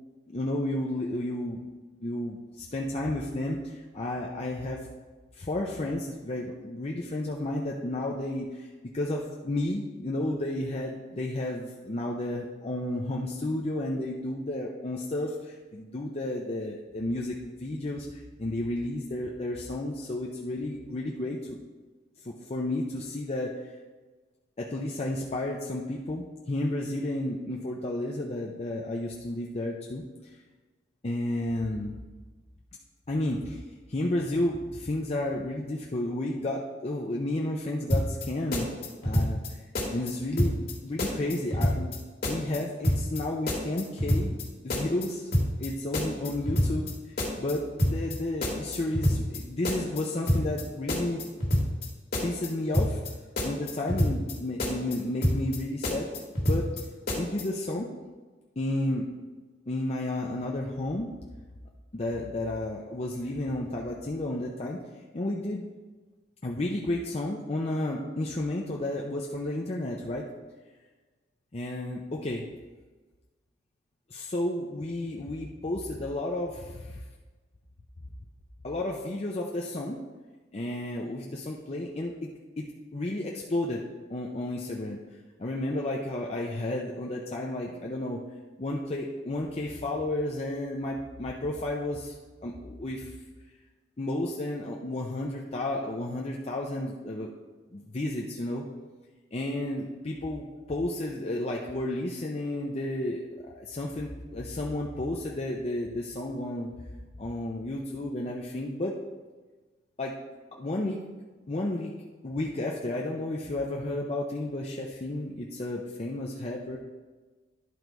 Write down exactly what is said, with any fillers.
you know, you you you spend time with them. I I have four friends, like really friends of mine, that now they, because of me, you know, they had they have now their own home studio, and they do their own stuff. They do the the, the music videos, and they release their their songs. So it's really really great to for, for me to see that at least I inspired some people here in Brazil, in, in Fortaleza, that, that I used to live there too. And I mean, here in Brazil, things are really difficult. We got, oh, me and my friends got scammed. Uh, and it's really, really crazy. I, we have, it's now with ten K views. It's on, on YouTube. But the, the issue is, this is, was something that really pissed me off all the time, and made, made me really sad. But we did a song in in my uh, another home that that I was living on Taguatinga on that time, and we did a really great song on an instrumental that was from the internet, right? And okay, so we we posted a lot of a lot of videos of the song, and with the song playing, and it, it really exploded on, on Instagram. I remember, like, uh, I had on that time, like, I don't know, one k one k followers, and my my profile was um, with most than one hundred thousand uh, visits, you know, and people posted, uh, like, were listening the something, uh, someone posted the, the, the song on on YouTube and everything. But like one week one week week after, I don't know if you ever heard about Imba Shefin. It's a famous rapper.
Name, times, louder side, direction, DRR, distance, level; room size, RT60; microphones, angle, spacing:
voice 1, 0.3-1.6 2.0-4.9 5.3-8.7 8.9-21.6 22.2-23.5 24.6-30.4 31.0-32.0 33.1-33.6 33.9-38.7 39.0-39.4 39.9-41.9 42.2-44.4 44.6-45.3 45.6-51.2 52.2-53.0 53.4-56.1 56.4-56.6 57.2-57.9 58.6-59.1 59.7-61.1 61.9-64.8 65.1-65.7 66.4-70.3 71.5-72.4 74.1-77.0 78.6-80.0 80.5-82.3 82.6-83.8 84.1-85.0 85.4-88.2 88.6-92.1 92.4-93.1 94.0-97.3 97.7-98.7 99.3-106.7 107.2-109.0 110.0-110.1 110.5-111.0 111.5-111.9 112.2-116.8, left 1 dB, 35° left, -2 dB, 0.6 m, -32 dB
sound 1, 37.9-38.3 38.5-39.5 39.7-40.1 40.4-40.7 41.0-42.0 42.2-42.6 42.8-43.2 43.5-44.4 44.7-45.1 45.3-45.7 45.9-46.9 47.2-47.5 47.8-48.1 48.4-49.4 49.6-50.0 50.3-50.6 50.9-51.9 52.1-52.5 52.7-53.1 53.4-54.3 54.6-55.0 55.2-55.6 55.8-56.8 57.1-57.4, left 1 dB, 55° left, 1.7 m, -26 dB
11.0 x 4.0 x 4.6 m, 1.3 s
head